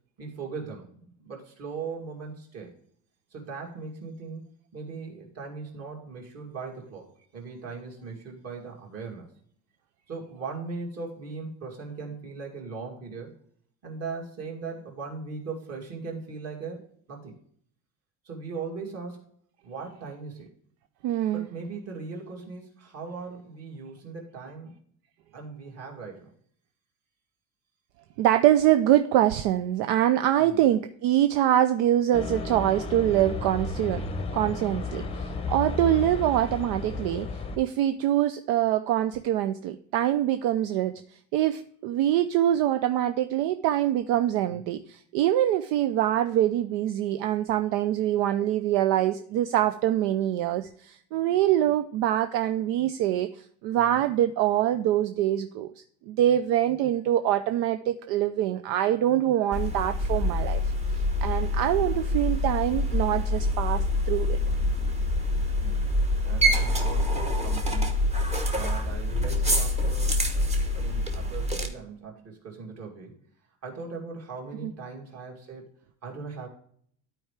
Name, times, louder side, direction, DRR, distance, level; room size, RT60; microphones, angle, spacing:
voice 1, 0.2-2.7 3.3-4.5 4.7-7.1 7.3-9.3 10.1-13.3 13.8-17.3 18.2-19.3 19.6-20.5 21.3-24.7 25.3-26.3 30.5-30.6 44.5-44.6 53.9-54.0 65.6-65.9 66.2-68.0 68.5-73.2 73.6-75.7 76.0-76.5, right 4 dB, 40° right, 0 dB, 2.4 m, -39 dB
voice 2, 21.0-21.5 28.2-34.0 34.3-37.3 37.6-40.9 41.3-53.3 53.6-55.7 56.1-60.7 61.2-64.4 74.6-74.7, right 12 dB, 70° right, 9 dB, 0.6 m, -24 dB
sound 1, 32.1-37.6, left 4 dB, 15° left, 0.8 m, -33 dB
sound 2, 59.5-71.7, left 1 dB, 15° right, 1.0 m, -26 dB
12.0 x 4.7 x 3.2 m, 0.62 s
cardioid pair, 160°, 39 cm